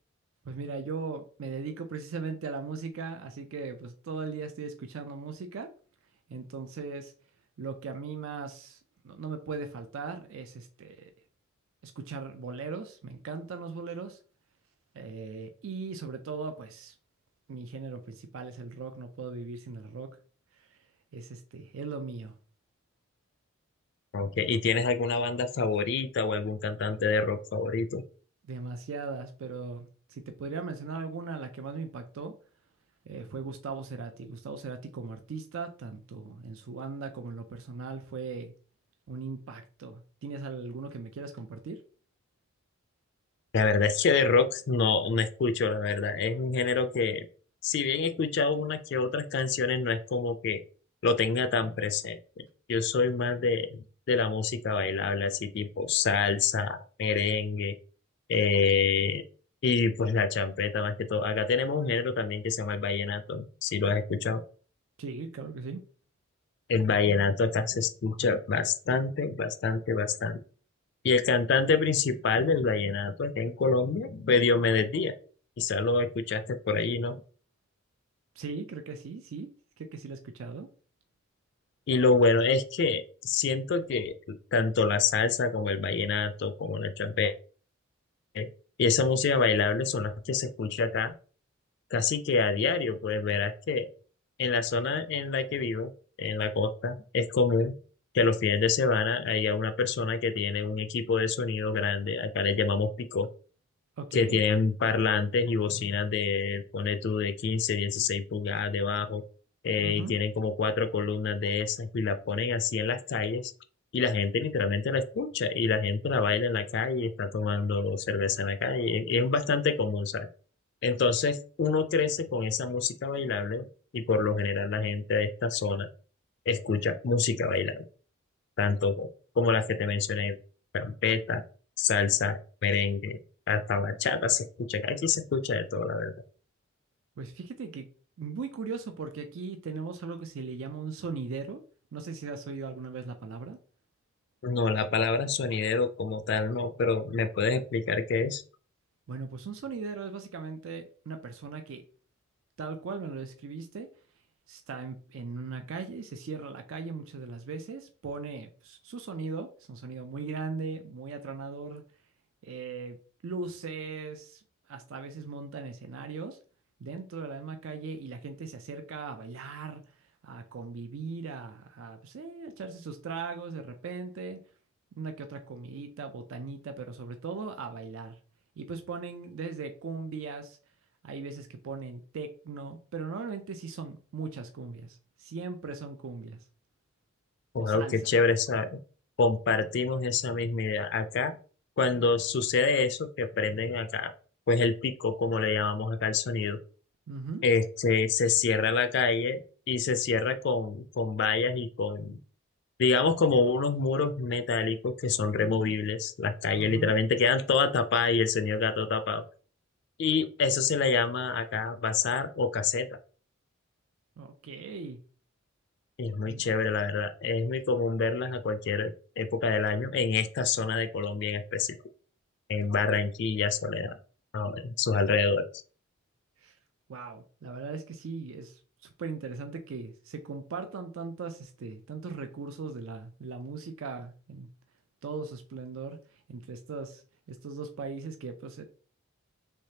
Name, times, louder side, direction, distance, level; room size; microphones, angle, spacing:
voice 1, 0.4-5.7 6.3-7.1 7.6-8.8 9.0-11.1 11.8-14.2 14.9-16.9 17.5-20.1 20.6-20.8 21.1-22.3 28.5-32.3 33.1-38.5 39.1-41.8 65.0-65.9 78.4-79.5 79.8-80.7 104.0-104.4 109.8-110.1 137.2-137.9 138.2-141.6 141.9-143.6 149.1-151.8 152.6-153.9 154.5-161.8 162.4-163.0 163.2-164.4 164.7-166.4 166.8-169.8 170.2-174.4 174.9-178.2 178.6-180.6 181.0-186.4 187.6-187.9 197.1-197.4 206.5-206.9 214.2-215.0 216.2-216.5 226.4-226.5 226.9-234.5 235.0-236.0 236.3-237.0 237.3-238.6, right 4 dB, 70° right, 0.4 m, -38 dB
voice 2, 24.1-28.0 43.5-47.3 47.6-50.6 51.0-53.8 54.1-57.7 58.3-59.2 59.6-64.4 66.7-70.4 71.0-75.1 75.6-77.2 81.9-84.1 84.5-87.3 88.3-88.5 88.8-91.1 91.9-93.9 94.4-95.9 96.2-97.8 98.1-103.3 104.1-109.2 109.6-113.5 113.9-120.3 120.8-123.7 123.9-125.9 126.5-127.8 128.6-129.1 129.4-130.4 130.7-131.4 131.8-133.2 133.5-136.1 144.4-148.4 187.5-188.8 189.2-191.4 191.8-194.1 194.5-196.6 197.4-202.2 202.8-209.2 210.0-212.9 216.0-221.8 222.5-224.0 224.3-225.4, left 4 dB, 55° left, 0.3 m, -27 dB
3.3 x 3.2 x 2.7 m
head